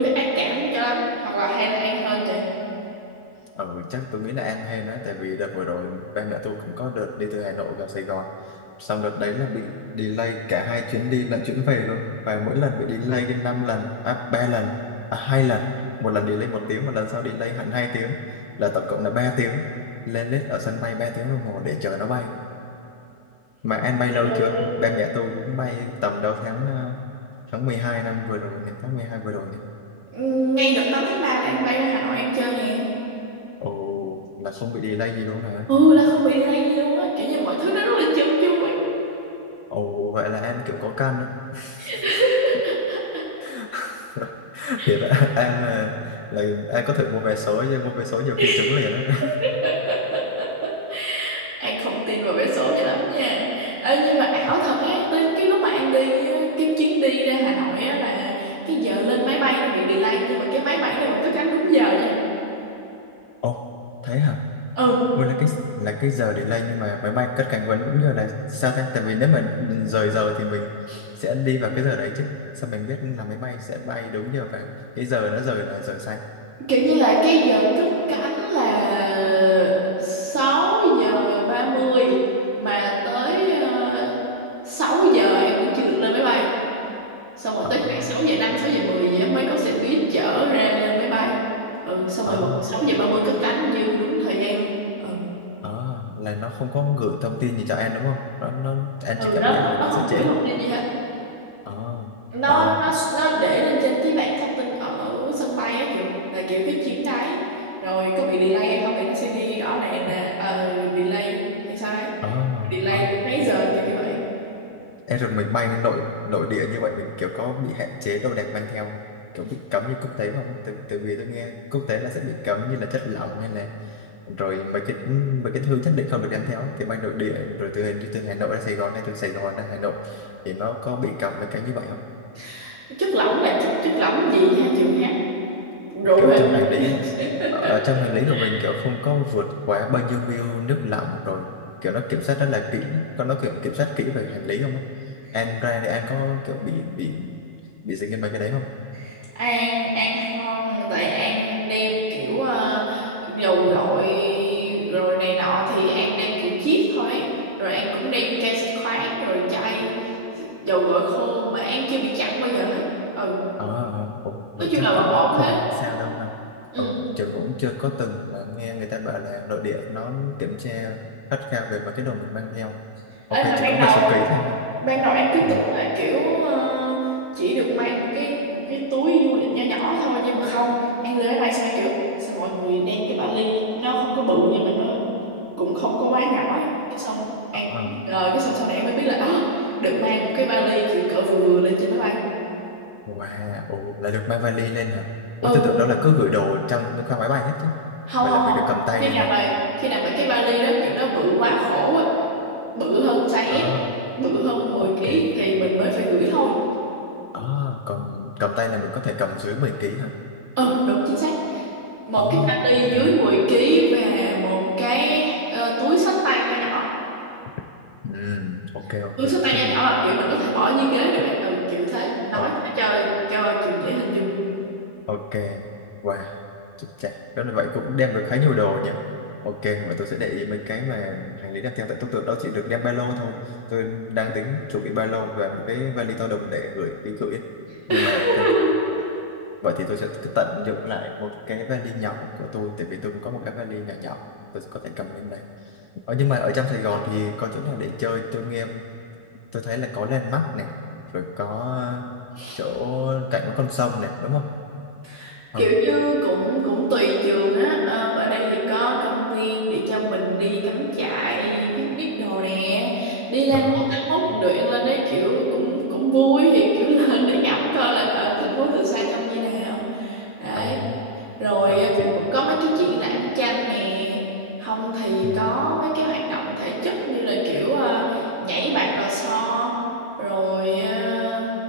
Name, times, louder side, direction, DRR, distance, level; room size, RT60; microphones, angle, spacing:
voice 1, 0.0-2.4 24.2-24.6 30.1-32.9 35.7-38.8 41.8-43.2 44.8-44.9 48.4-48.7 49.2-62.2 64.8-65.0 70.9-71.0 76.7-82.2 82.6-84.2 84.6-86.5 87.4-91.4 91.8-94.8 95.0-95.2 99.2-100.8 102.3-111.4 111.7-112.1 112.7-114.2 132.3-135.2 135.9-136.4 136.8-136.9 137.2-137.7 138.3-138.5 149.4-160.1 160.6-162.9 163.1-163.4 164.6-165.6 166.7-166.9 173.3-174.0 174.8-177.1 177.3-181.9 182.2-185.0 185.6-186.7 187.0-192.2 195.4-195.6 198.1-198.6 199.0-199.5 199.8-202.1 202.7-203.7 204.2-206.5 210.6-211.7 212.1-216.9 219.2-224.3 237.9-238.8 252.4-252.6 255.0-270.8 271.4-271.9 272.2-274.2 274.6-279.7 280.2-281.5, right 1 dB, 60° right, -9 dB, 2.6 m, -21 dB
voice 2, 3.6-14.7 15.1-15.7 16.0-19.7 20.1-22.4 23.6-27.0 27.5-29.6 33.6-35.7 39.7-41.9 43.4-49.3 63.4-63.6 64.0-64.4 65.2-72.3 72.5-74.7 75.0-76.2 87.6-88.3 92.3-92.7 95.6-100.3 101.7-102.2 102.5-102.8 112.2-113.1 115.1-119.0 119.3-132.0 136.2-137.1 137.5-141.5 141.8-147.3 147.8-148.6 163.6-166.3 166.8-171.0 171.3-172.7 173.4-174.6 175.4-175.7 187.5-187.9 193.1-195.1 195.4-197.8 198.2-199.3 203.5-203.9 204.8-205.4 207.3-210.1 212.2-213.1 218.0-219.8 222.3-222.5 225.1-225.7 226.0-226.4 226.8-229.0 229.4-237.4 237.9-238.4 239.6-244.2 244.5-245.5 246.1-248.8 249.5-250.7 251.1-252.1 252.5-254.4 255.5-255.7 263.5-263.9 270.6-271.0 271.7-272.3 275.2-275.5, left 6 dB, 70° left, 5 dB, 0.6 m, -25 dB
18.5 x 8.2 x 3.9 m, 2.9 s
omnidirectional pair, 1.6 m